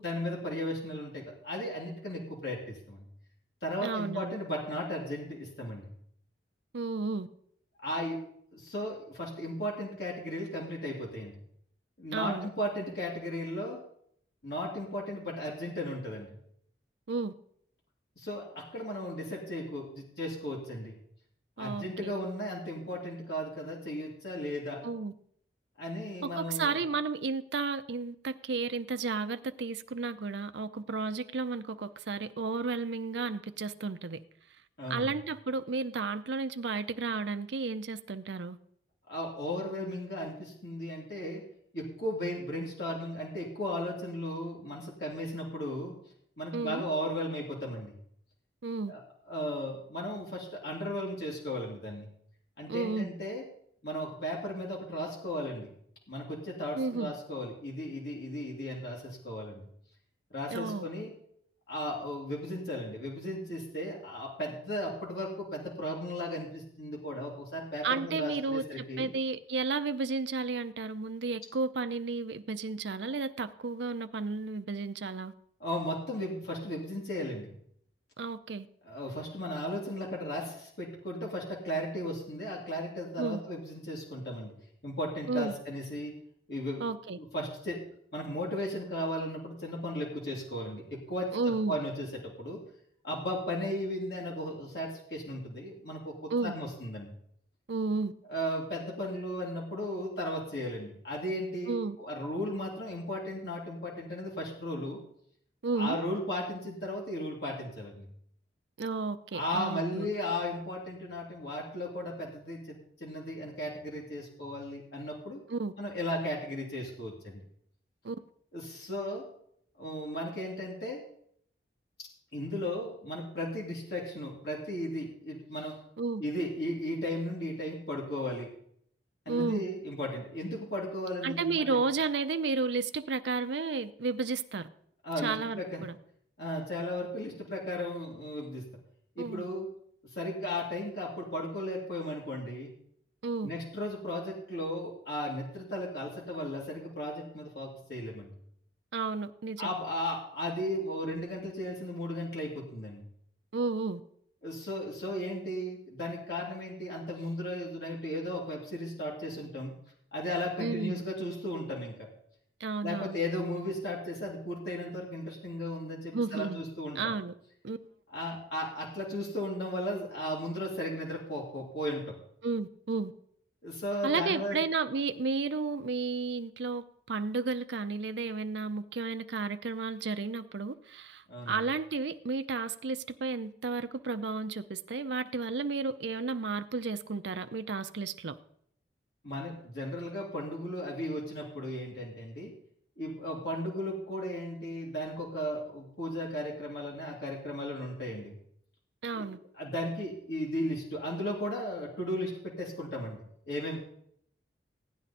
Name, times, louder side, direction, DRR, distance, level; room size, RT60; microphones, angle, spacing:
voice 1, 0.0-3.0 3.6-5.9 7.8-8.2 8.5-11.3 12.0-13.8 14.4-16.4 18.2-21.0 21.6-24.9 25.8-26.8 34.8-35.1 39.1-41.4 41.7-45.9 46.4-47.9 48.9-52.1 52.6-53.4 53.8-55.7 56.1-59.6 60.3-61.1 61.7-69.1 75.6-77.5 78.8-84.5 84.8-86.2 86.5-86.8 87.1-87.8 88.1-92.6 93.0-97.1 98.3-105.0 105.7-108.1 109.3-115.4 115.8-117.4 118.5-119.2 119.8-121.0 122.0-125.8 126.2-128.5 129.3-131.8 135.0-135.8 136.4-138.6 139.2-139.7 140.0-142.7 143.4-148.3 149.6-153.0 154.4-159.7 160.1-162.1 162.8-167.1 168.1-172.0 173.6-174.6 181.3-181.6 189.2-192.5 193.0-198.3 199.2-199.3 199.5-203.8, equal, 65° left, -3 dB, 2.6 m, -36 dB
voice 2, 3.8-4.4 6.7-7.3 12.1-12.5 17.1-17.3 21.6-22.1 24.8-25.1 26.4-34.2 34.9-38.6 46.5-46.8 48.6-48.9 52.7-53.1 56.7-57.1 60.5-60.9 67.8-68.6 69.0-75.3 78.2-78.7 83.2-83.4 85.3-85.5 86.8-87.2 91.3-91.8 96.3-96.6 97.7-98.1 101.7-102.0 105.6-106.0 108.8-110.1 115.5-115.7 118.0-118.2 126.0-126.2 129.3-129.6 131.2-134.7 135.2-136.0 139.2-139.4 143.2-143.5 148.9-149.7 153.5-154.0 160.6-161.0 162.6-163.2 166.1-166.6 166.9-167.3 167.6-167.8 172.4-173.1 174.0-188.4 199.0-199.4, right 4 dB, 80° right, 10 dB, 0.6 m, -32 dB
16.5 x 10.0 x 4.2 m, 0.67 s
head